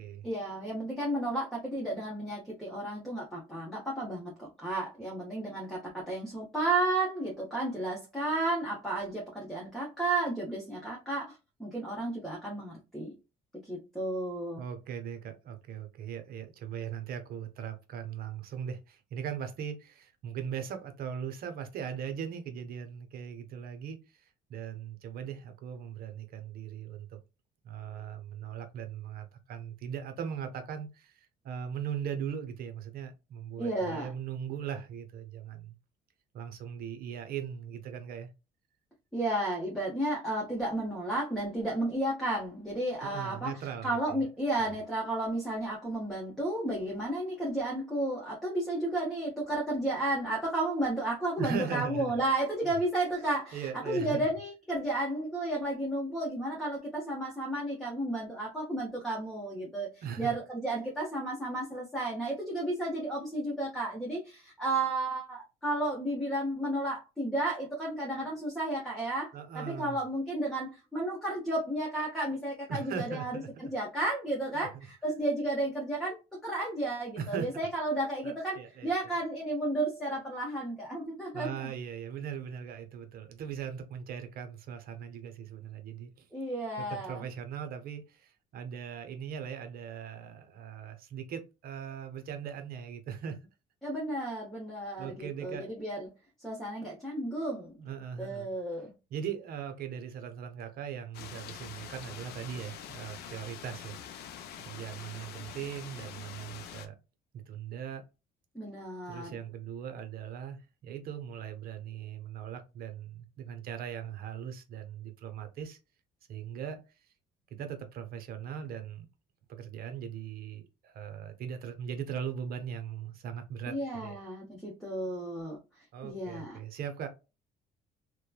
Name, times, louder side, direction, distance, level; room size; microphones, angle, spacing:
voice 1, 0.2-13.1 13.6-14.6 33.6-34.1 39.1-43.5 43.8-81.7 86.3-87.2 93.8-96.1 96.4-97.8 98.2-98.9 108.5-109.4 123.7-125.6 126.0-126.6, right 1 dB, ahead, 1.0 m, -33 dB
voice 2, 14.6-27.2 27.6-35.7 36.3-38.3 43.0-44.3 44.7-44.8 51.4-52.1 52.6-52.7 53.5-54.3 60.0-60.4 69.3-70.0 72.7-73.7 74.5-74.9 77.2-77.5 78.2-78.9 81.3-86.3 86.8-93.4 95.0-95.8 97.7-98.5 99.1-104.3 104.6-106.9 107.3-108.0 109.0-115.8 116.3-116.8 117.5-119.1 119.5-123.8 124.0-124.2 125.9-127.1, right 8 dB, 60° right, 0.7 m, -39 dB
sound 1, 101.1-106.9, left 9 dB, 70° left, 0.5 m, -45 dB
3.0 x 2.2 x 2.3 m
cardioid pair, 110°, 17 cm